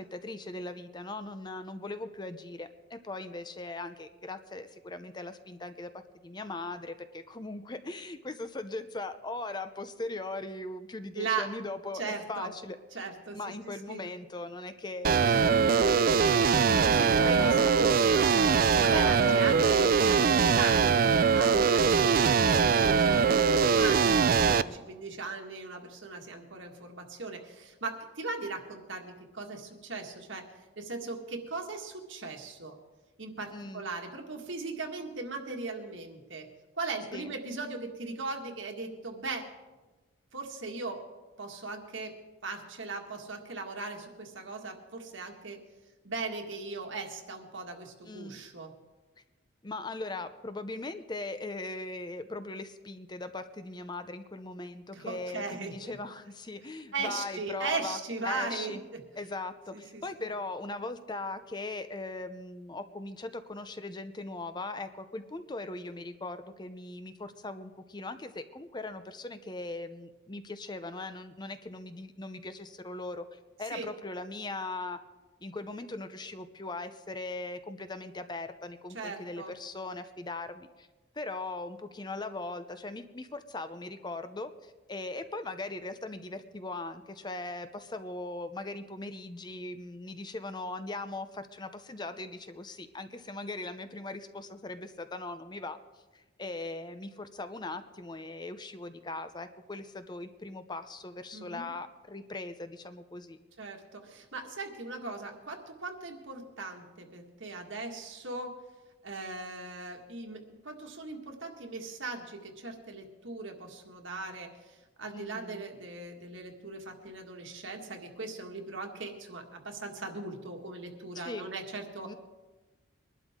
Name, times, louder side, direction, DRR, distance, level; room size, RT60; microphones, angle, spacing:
voice 1, 0.0-12.8 13.3-16.3 16.7-17.7 18.7-19.9 21.5-22.1 33.5-33.8 37.1-37.3 48.0-48.4 49.6-58.0 58.2-58.8 59.2-75.0 75.4-80.9 81.1-95.8 96.1-103.4 115.1-115.7 121.3-121.5 122.0-122.1, left 2 dB, 20° left, 10 dB, 0.6 m, -39 dB
voice 2, 11.1-11.5 11.9-12.5 12.9-13.4 13.9-14.0 16.8-18.3 18.6-30.5 30.8-32.8 33.2-36.5 36.8-39.5 40.3-41.0 41.4-42.1 42.4-45.6 46.0-48.7 54.9-55.9 56.9-58.8 59.7-60.3 73.7-73.9 78.9-79.5 101.3-101.7 103.6-108.5 109.0-122.1, right 3 dB, 70° right, 3 dB, 1.8 m, -38 dB
sound 1, 15.0-24.6, right 5 dB, 45° right, 0.3 m, -22 dB
22.5 x 12.0 x 3.7 m, 1.2 s
head